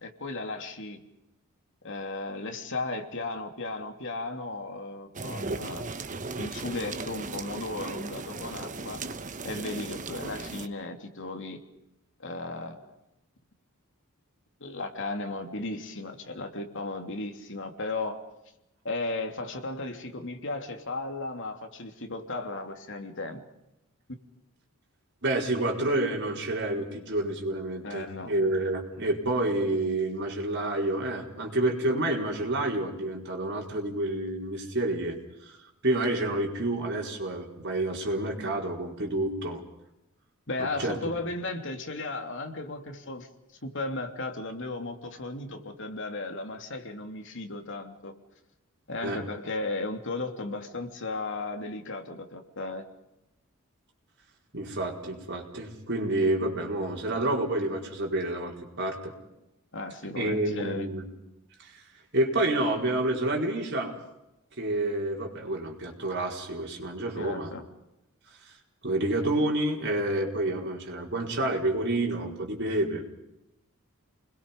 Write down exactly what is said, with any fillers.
e poi la lasci eh, lessare piano piano piano eh, con il sughetto, un pomodoro untato con acqua, e vedi che poi alla fine ti trovi eh, la carne morbidissima, cioè la trippa morbidissima, però eh, faccio tanta difficoltà, mi piace farla, ma faccio difficoltà per una questione di tempo. Beh, sì, quattro ore non ce l'hai tutti i giorni Eh sicuramente. no. E, e poi il macellaio, eh, anche perché ormai il macellaio è diventato un altro di quei mestieri che prima magari c'erano di più, adesso eh, vai al supermercato, compri tutto. Beh, Ma adesso certo, probabilmente ce li ha anche qualche fo- supermercato davvero molto fornito, potrebbe averla, ma sai che non mi fido tanto, e anche eh. perché è un prodotto abbastanza delicato da trattare. Infatti, infatti. Quindi, vabbè, mo, se la trovo poi ti faccio sapere da qualche parte. Ah, sì, E, volentieri. e poi no, abbiamo preso la gricia, che vabbè, quello è un piatto classico che si mangia a Sì, Roma, esatto. con i rigatoni, e poi vabbè, c'era il guanciale, pecorino, un po' di pepe.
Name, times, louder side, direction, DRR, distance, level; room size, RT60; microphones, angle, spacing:
voice 1, 0.0-1.0 1.8-5.8 6.3-9.0 9.4-11.6 12.2-13.0 14.6-18.2 18.8-23.4 27.8-28.3 40.5-43.3 43.6-48.1 48.9-52.8 59.7-60.9 67.2-67.6, left 2 dB, 60° left, 5 dB, 3.0 m, -35 dB
sound 1, 5.1-10.7, right 3 dB, 35° right, 1.2 m, -37 dB
voice 2, 25.2-35.2 35.4-35.6 35.8-39.6 40.6-41.0 49.0-49.2 54.5-59.1 60.1-61.0 61.6-61.8 62.1-63.9 64.6-67.5 68.8-73.0, right 1 dB, 55° right, 0 dB, 4.9 m, -29 dB
29.5 x 21.5 x 5.4 m, 0.90 s
head